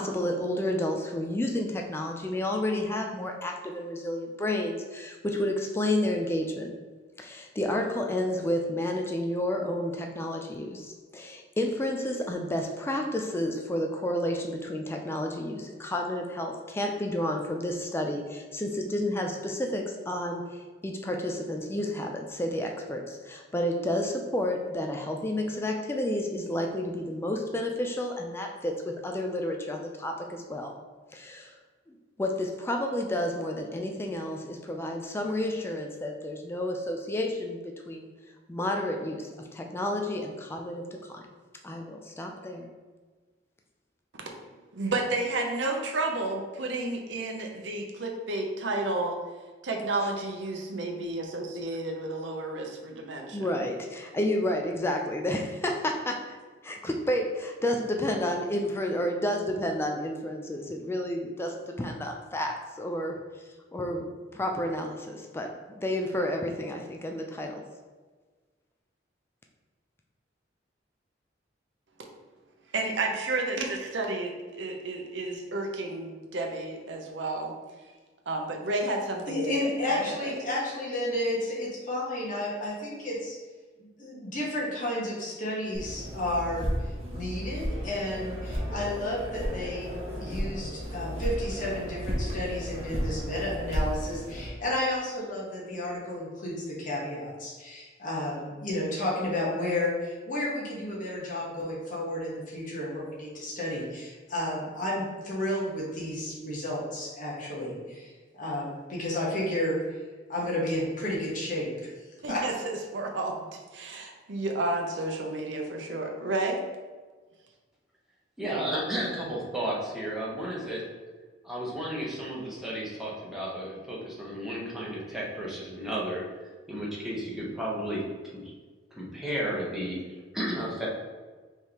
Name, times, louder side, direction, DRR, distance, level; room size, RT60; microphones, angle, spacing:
voice 1, 0.0-6.7 7.2-30.7 31.1-31.6 31.9-37.6 37.9-38.1 38.5-41.2 41.6-42.7 53.3-56.4 56.6-63.2 63.7-65.5 65.7-67.6, left 1 dB, 15° left, 2 dB, 0.3 m, -31 dB
voice 2, 44.7-49.2 49.6-53.5 72.7-77.5 78.3-80.3 112.2-116.6, right 2 dB, 75° right, 2 dB, 0.7 m, -31 dB
voice 3, 79.3-83.4 83.8-110.0 110.3-111.9 112.3-112.4, left 1 dB, 45° left, -5 dB, 1.2 m, -32 dB
sound 1, 85.7-94.5, equal, 35° right, 0.9 m, -33 dB
voice 4, 118.4-120.8 121.4-126.2 126.7-128.0 128.3-128.4 128.9-130.0 130.3-130.9, right 1 dB, ahead, -6 dB, 0.9 m, -33 dB
4.5 x 3.3 x 2.9 m, 1.4 s
head